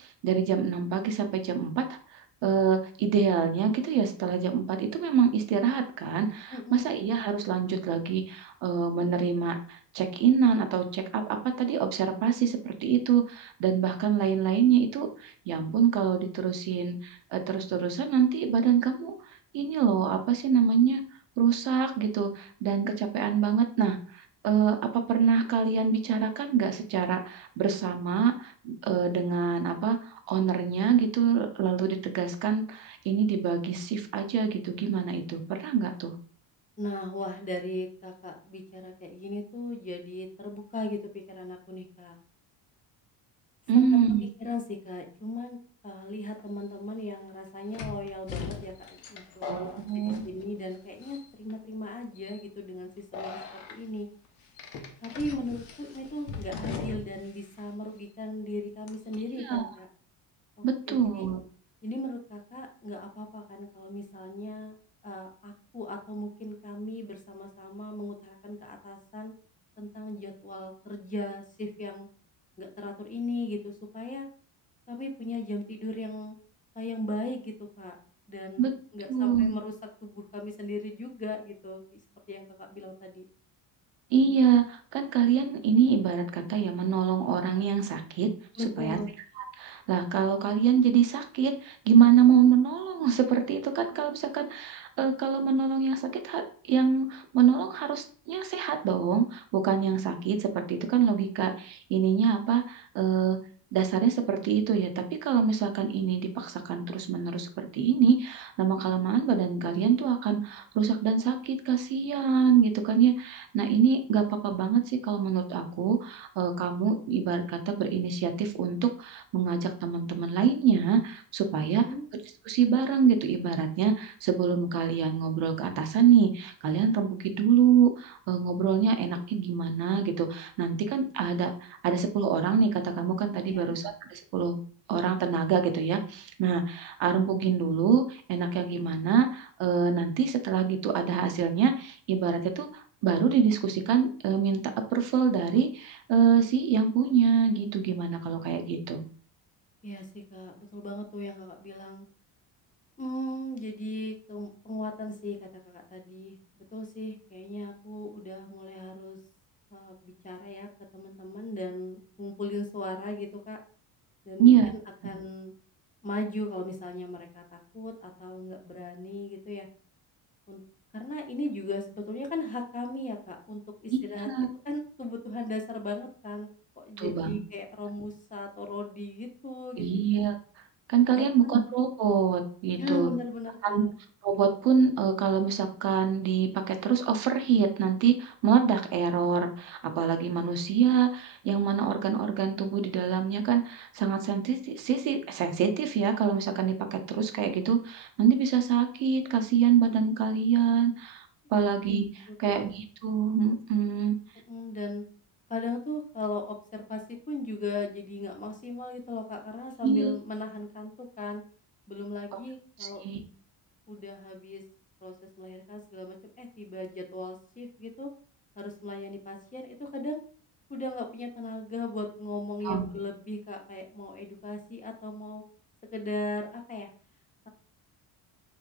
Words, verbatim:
Dari jam enam pagi sampai jam empat, eee, idealnya gitu ya setelah jam empat itu memang istirahat kan. Mhm. Masa iya harus lanjut lagi, eee, menerima check-in-an atau check up apa tadi, observasi seperti itu, dan bahkan lain-lainnya itu, ya ampun kalau diterusin, eee, terus-terusan nanti badan kamu ini loh, apa sih namanya, rusak gitu dan kecapean banget. Nah, eee, apa pernah kalian bicarakan nggak secara bersama, eee, dengan apa, owner-nya gitu, lalu ditegaskan ini dibagi shift aja gitu, gimana itu? Pernah nggak tuh? Nah, wah dari Kakak bicara kayak gini tuh jadi terbuka gitu pikiran aku nih, Kak. Sempat Mmm, kepikiran sih, Kak, cuman, eee, lihat teman-teman yang rasanya loyal banget ya, Kak, untuk bekerja di oh, sini dan kayaknya terima-terima aja gitu dengan sistem yang seperti ini. Tapi menurutku ini tuh nggak adil dan bisa merugikan diri kami sendiri iya, kan, Kak. Oke, jadi betul. jadi menurut Kakak nggak apa-apa kan kalau misalnya, eee, aku atau mungkin kami bersama-sama mengutarakan ke atasan tentang jadwal kerja shift yang nggak teratur ini gitu, supaya kami punya jam tidur yang, eee, yang baik gitu, Kak, dan nggak sampai Betul. merusak tubuh kami sendiri juga gitu, seperti yang Kakak bilang tadi. Iya, kan kalian ini ibarat kata ya menolong orang yang sakit supaya Betul. sehat. Lah kalau kalian jadi sakit, gimana mau menolong? Seperti itu kan kalau misalkan, eee, kalau menolong yang sakit ha yang menolong harusnya sehat dong, bukan yang sakit, seperti itu kan logika ininya apa, eee, dasarnya seperti itu ya. Tapi kalau misalkan ini dipaksakan terus-menerus seperti ini, lama-kelamaan badan kalian tuh akan rusak dan sakit, kasihan gitu kan ya. Nah ini nggak apa-apa banget sih kalau menurut aku, eee, kamu ibarat kata berinisiatif untuk mengajak teman-teman lainnya supaya Mhm. berdiskusi bareng gitu. Ibaratnya sebelum kalian ngobrol ke atasan nih, kalian rembuki dulu, eee, ngobrolnya enaknya gimana gitu. Nanti kan ada ada sepuluh orang nih kata kamu kan tadi Iya. barusan ada sepuluh orang tenaga gitu ya. Nah, ah, rembukin dulu enaknya gimana, eee, nanti setelah gitu ada hasilnya, ibaratnya tuh baru didiskusikan, eee, minta approval dari, eee, si yang punya gitu. Gimana kalau kayak gitu? Iya sih, Kak, betul banget tuh yang Kakak bilang. Mmm, jadi ke penguatan sih kata Kakak tadi. Betul sih, kayaknya aku udah mulai harus, eee, bicara ya ke teman-teman dan ngumpulin suara gitu, Kak. Dan Iya, mungkin akan maju kalau misalnya mereka takut atau nggak berani gitu ya. Un karena ini juga sebetulnya kan hak kami ya, Kak, untuk istirahat iya, itu kan kebutuhan dasar banget kan. Kok betul jadi Bang. kayak Romusa atau Rodi gitu gitu. Iya, kan kalian bukan Mhm. robot gitu. Nah, bener bener Bahkan tuh. robot pun, eee, kalau misalkan dipakai terus overheat, nanti meledak, error. Apalagi manusia yang mana organ-organ tubuh di dalamnya kan sangat sensiti sisi sensitif ya kalau misalkan dipakai terus kayak gitu, nanti bisa sakit, kasihan badan kalian, apalagi Iya, kayak betul. gitu, mhm. Mhm, dan kadang tuh kalau observasi pun juga jadi nggak maksimal gitu loh, Kak, karena sambil Iya, menahan kantuk kan. Belum oh lagi betul kalau sih. udah habis proses melahirkan segala macam, eh tiba jadwal shift gitu, harus melayani pasien, itu kadang udah nggak punya tenaga buat ngomong yang Oh, berlebih, Kak, kayak mau edukasi atau mau sekedar apa ya,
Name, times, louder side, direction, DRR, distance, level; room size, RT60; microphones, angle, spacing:
voice 1, 0.0-19.1 19.5-21.0 21.4-36.1 43.7-44.3 49.4-50.2 59.5-59.7 60.6-61.4 78.6-78.7 79.1-79.5 84.1-88.3 88.8-89.0 89.4-96.4 96.7-103.4 103.7-121.8 122.5-133.8 134.1-134.6 134.9-144.6 144.9-149.0 164.4-164.7 173.9-174.5 177.0-177.4 179.8-180.4 180.9-183.1 183.6-183.8 184.2-204.2 209.8-210.1 212.8-213.2 222.7-222.9, right 7 dB, 70° right, 6 dB, 0.7 m, -25 dB
voice 2, 6.5-6.8 36.8-42.2 43.7-43.9 44.4-45.6 45.8-49.5 49.7-54.1 55.0-59.9 60.6-61.3 61.8-64.8 65.0-69.3 69.8-72.1 72.6-74.3 74.9-76.4 76.7-78.0 78.3-79.7 80.0-81.8 82.3-83.2 88.6-89.1 121.6-122.1 133.5-133.8 149.8-152.1 153.0-159.2 159.7-163.6 164.3-165.6 166.0-169.7 170.5-170.6 170.9-176.5 176.8-179.8 181.1-181.6 182.7-183.9 201.5-201.7 202.5-202.6 204.5-205.0 205.5-207.0 207.3-211.4 211.9-213.0 213.9-214.6 215.0-218.1 218.6-220.2 220.7-225.4 225.9-226.9, left 2 dB, 15° left, 3 dB, 0.7 m, -37 dB
sound 1, 46.4-46.5 47.7-50.7 51.0-51.5 52.1-52.4 53.1-53.8 54.6-57.3 57.6-57.7 58.9-59.2, left 5 dB, 85° left, 0.7 m, -39 dB
3.5 x 3.0 x 2.4 m, 0.43 s
supercardioid pair, 90°, 45 cm